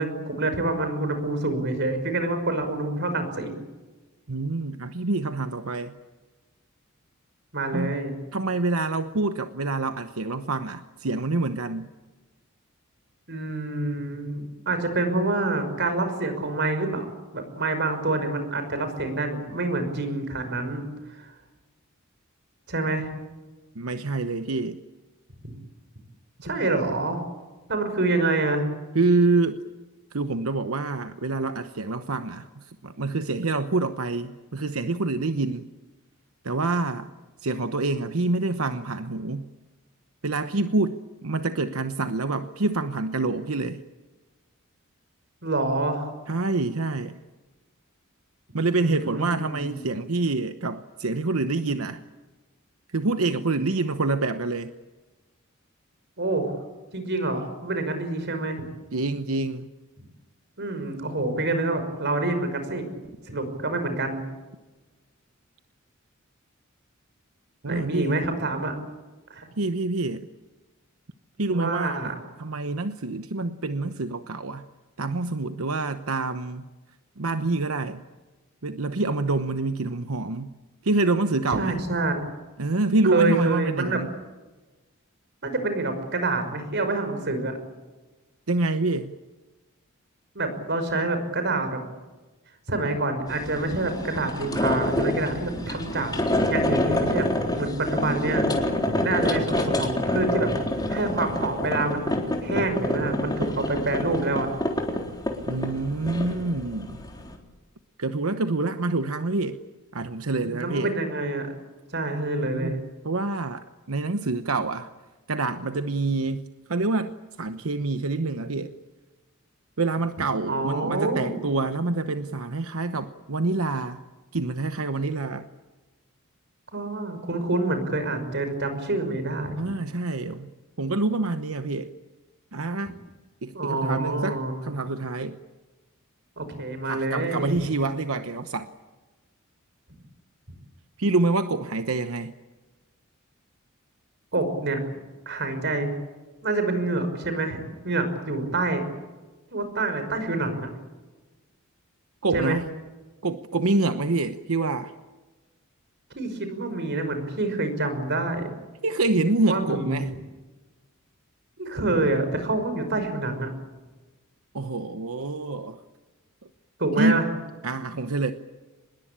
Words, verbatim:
ผมเลยที่ว่ามันอุณหภูมิสูงเฉยๆคือก็เลยว่าคนเราอุณหภูมิเท่ากันสิอืมอ่ะพี่พี่คำถามต่อไปมาเลทยำทำไมเวลาเราพูดกับเวลาเราอัดเสียงเราฟังอ่ะเสียงมันไม่เหมือนกันอืมอาจจะเป็นเพราะว่าการรับเสียงของไมค์หรือเปล่าแบบไมค์บางตัวเนี่ยมันอาจจะรับเสียงได้ไม่เหมือนจริงขนาดนั้นใช่ไหมไม่ใช่เลยพี่ใช่เหรอแล้วมันคือยังไงอ่ะคือคือผมจะบอกว่าเวลาเราอัดเสียงเราฟังอ่ะมันคือเสียงที่เราพูดออกไปมันคือเสียงที่คนอื่นได้ยินแต่ว่าเสียงของตัวเองอ่ะพี่ไม่ได้ฟังผ่านหูเวลาพี่พูดมันจะเกิดการสั่นแล้วแบบพี่ฟังผ่านกะโหลกพี่เลยหรอใช่ใช่มันเลยเป็นเหตุผลว่าทำไมเสียงพี่กับเสียงที่คนอื่นได้ยินอ่ะคือพูดเองกับคนอื่นได้ยินมันคนละแบบกันเลยโอ้จริงๆเหรอไม่อย่างนั้นจริงๆใช่ไหมจริงจริงอืมโอ้โหเป็นกันเลยแบบเราได้ยินเหมือนกันสิสรุปก็ไม่เหมือนกันไหนมีอีกไหมคำถามอ่ะพี่พี่พี่พี่รู้ไหมว่าว่าทำไมหนังสือที่มันเป็นหนังสือเก่าๆอ่ะตามห้องสมุดหรือว่าตามบ้านพี่ก็ได้เวแล้วพี่เอามาดมมันจะมีกลิ่นหอมๆพี่เคยดมหนังสือเก่าใช่ไหมใช่เออพี่เครู้ไหมทำไมยเคยว่าเป็นอย่างนั้นมันแบบน่าจะเป็นเกี่ยวกับกระดาษไหมที่เอาไปทำหนังสืออะยังไงพี่แบบเราใช้แบบกระดาษแบบสมัยก่อนอาจจะไม่ใช่แบบกระดาษสีขาวอาจจะเป็นกระดาษที่มันทำจากอย่างอื่นที่แบบเหมือนปัจจุบันเนี่ยน่าจะเป็นส่วนของพืชที่แบบให้ความหอมเวลามันแห้งนะมันถูกเอาไปแปรรูปแล้วอะอืมเกือบถูกแล้วเกือบถูกแล้วมาถูกทางแล้วพี่อ่าผมเฉลยเลยนะพี่ แล้วมันเป็นยังไงอะใช่ใช่เลยเลยเพราะว่าในหนังสือเก่าอ่ะกระดาษมันจะมีเขาเรียกว่าสารเคมีชนิดหนึ่งอะพี่เวลามันเก่าอ๋อมันมันจะแตกตัวแล้วมันจะเป็นสารคล้ายๆกับวานิลากลิ่นมันจะคล้ายๆกับวานิลาก็คุ้นๆเหมือนเคยอ่านเจอจำชื่อไม่ได้อ่าใช่ผมก็รู้ประมาณนี้อะพี่อ่าอีกอ๋อีกคำถามหนึ่งสักคำถามสุดท้ายโอเคมาเลอ่ะกลับกลับยมาที่ชีวะดีกว่าเกี่ยวกับสัตว์พี่รู้ไหมว่ากบหายใจยังไงกบเนี่ยหายใจน่าจะเป็นเหงือกใช่ไหมเหงือกอยู่ใต้เรียกว่าใต้อะไรใต้ผิวหนังอะกบใช่ไหม เหรอกบกบมีเหงือกไหมพี่พี่ว่าพี่คิดว่ามีนะเหมือนพี่เคยจำได้พี่เคยเห็นเหงือกว่ามีกบไหมไม่เคยอ่ะแต่เขาก็อยู่ใต้ผิวหนังอ่ะโอ้โหถูกไหมพี่อ่ะอ่าผมเฉลย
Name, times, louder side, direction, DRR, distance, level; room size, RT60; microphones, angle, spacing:
voice 1, 0.0-3.5 7.5-8.1 13.3-17.1 17.3-20.8 21.1-21.3 22.7-23.1 25.4-25.5 26.4-27.2 27.7-28.6 45.4-46.1 48.8-49.8 56.2-56.6 56.9-58.6 60.0-60.1 60.6-62.9 63.3-64.2 67.7-68.8 69.3-69.5 71.5-72.1 81.5-82.2 83.1-84.0 85.4-87.5 90.3-91.8 92.7-96.1 96.5-97.3 97.5-98.4 99.0-100.5 100.9-104.5 110.4-111.5 111.9-112.8 120.5-121.4 126.7-129.7 133.5-134.5 136.4-137.5 144.3-144.8 145.3-145.9 146.4-148.8 149.5-150.7 152.3-152.6 156.2-158.5 159.4-160.0 161.6-163.5 166.8-167.2, right 2 dB, 55° right, 8 dB, 5.7 m, -27 dB
voice 2, 4.3-6.0 7.7-8.0 8.3-11.9 23.7-24.8 28.9-29.6 30.1-35.7 36.4-37.1 37.4-39.5 40.2-41.0 41.2-43.8 46.3-47.2 48.5-52.0 52.9-54.7 58.9-59.7 67.6-68.2 69.6-70.3 71.4-74.6 75.0-76.7 77.2-78.0 78.6-80.5 80.8-81.8 82.6-84.1 88.5-89.1 105.4-107.0 108.0-109.6 109.9-110.9 112.5-112.8 113.0-114.9 115.3-118.7 119.8-124.0 124.3-125.5 129.6-130.5 130.8-131.9 132.5-132.9 133.4-135.4 136.8-138.7 141.0-142.3 152.2-152.7 153.2-154.9 158.8-160.2 164.5-165.8 167.0-167.3 167.6-168.3, right 3 dB, 90° right, 9 dB, 1.0 m, -26 dB
sound 1, 93.3-107.4, left 1 dB, 20° left, 3.8 m, -27 dB
25.5 x 21.0 x 8.8 m, 1.2 s
head